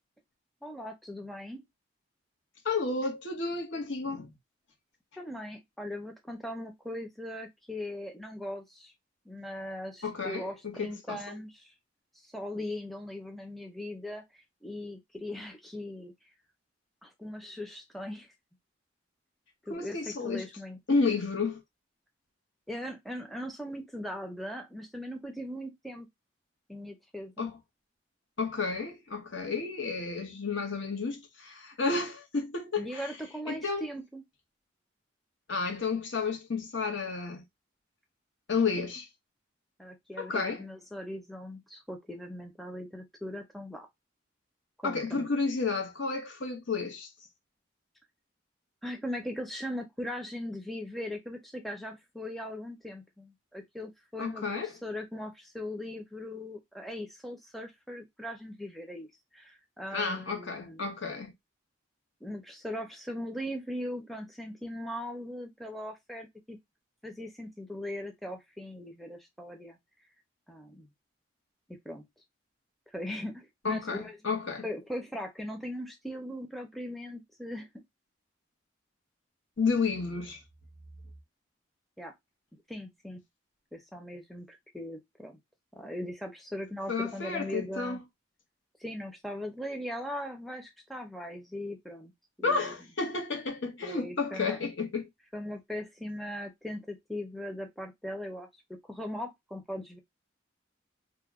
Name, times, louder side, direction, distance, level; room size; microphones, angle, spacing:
voice 1, 0.6-1.6 5.2-8.9 9.3-11.7 12.2-16.1 17.0-18.3 19.7-20.8 22.7-26.1 26.7-27.5 32.8-34.2 38.8-38.9 39.8-43.9 44.8-45.3 48.8-59.1 59.3-60.8 62.2-66.6 67.0-69.8 70.5-70.9 71.7-72.1 72.9-74.2 74.6-77.7 82.0-82.1 82.7-83.2 83.7-85.4 85.7-88.0 88.8-92.1 92.4-92.7 93.8-94.6 95.3-100.0, left 1 dB, ahead, 0.5 m, -39 dB
voice 2, 2.6-4.3 10.0-11.4 19.7-20.5 20.9-21.6 27.4-27.6 28.4-33.1 33.5-33.9 35.5-37.4 38.5-39.1 40.2-40.6 44.8-47.1 54.2-54.7 59.9-61.3 73.6-74.7 79.6-80.4 86.9-88.0 92.4-95.1, left 4 dB, 75° left, 0.9 m, -31 dB
2.8 x 2.0 x 3.5 m
head